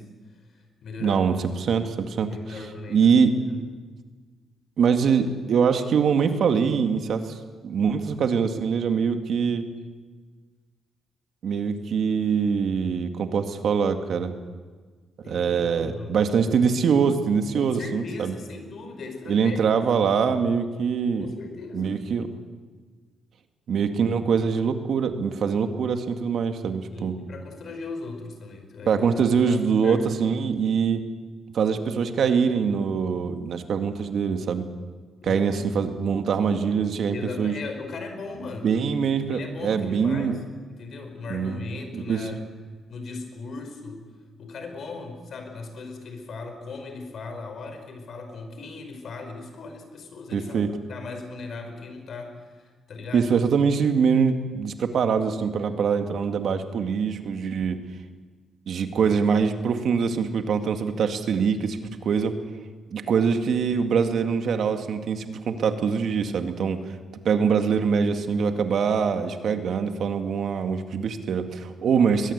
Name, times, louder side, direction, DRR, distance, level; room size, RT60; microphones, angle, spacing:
voice 1, 0.0-1.2 2.3-3.6 15.2-16.2 17.5-19.9 21.1-22.0 26.9-29.0 29.4-30.0 35.2-35.7 37.1-38.7 39.3-40.4 40.7-42.4 42.9-44.1 44.4-53.3, left 3 dB, 65° left, 6 dB, 5.1 m, -38 dB
voice 2, 1.0-2.6 2.9-3.4 4.8-7.4 7.6-9.6 11.4-14.3 15.3-18.3 19.3-21.3 21.7-22.3 23.7-27.2 28.9-31.0 31.5-34.7 35.2-37.5 38.6-40.3 41.3-41.7 41.9-42.2 50.3-50.7 53.1-57.8 58.7-62.3 62.9-67.0 67.2-72.3, right 6 dB, 65° right, 7 dB, 2.1 m, -23 dB
22.0 x 21.5 x 8.2 m, 1.4 s
cardioid pair, 85°, 0 cm